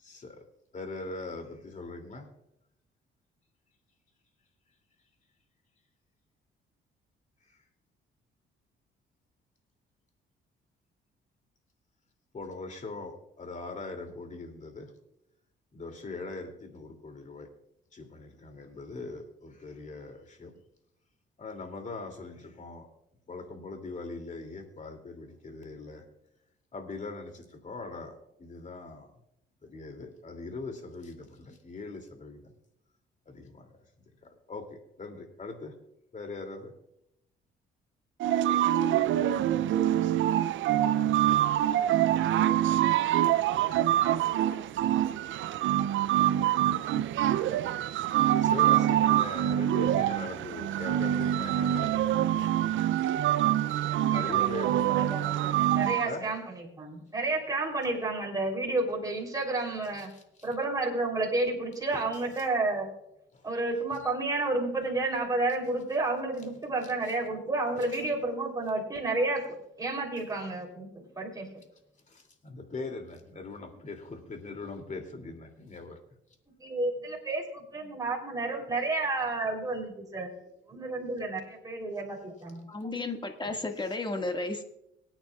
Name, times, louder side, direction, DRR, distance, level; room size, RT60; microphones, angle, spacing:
voice 1, 0.0-0.4 0.7-2.3 7.5-7.6 12.3-14.9 15.7-17.5 17.9-20.5 21.4-22.9 23.3-26.0 26.7-29.1 29.6-32.5 33.3-33.7 34.5-35.7 36.1-36.7 47.6-47.8 48.3-52.5 53.6-53.8 54.1-54.7 56.0-56.3 60.1-60.5 61.9-62.3 63.3-63.5 64.0-64.1 67.8-68.0 72.1-76.0 83.4-83.5, left 3 dB, 40° left, 4 dB, 2.7 m, -41 dB
sound 1, 38.2-56.1, right 12 dB, 75° right, 0.5 m, -25 dB
voice 2, 54.1-60.1 60.4-62.9 63.4-71.6 76.6-80.3 80.7-82.7, right 2 dB, 20° right, -1 dB, 3.4 m, -31 dB
voice 3, 82.7-84.6, left 2 dB, 25° left, 4 dB, 1.8 m, -33 dB
25.0 x 9.0 x 2.4 m, 0.81 s
cardioid pair, 90°, 20 cm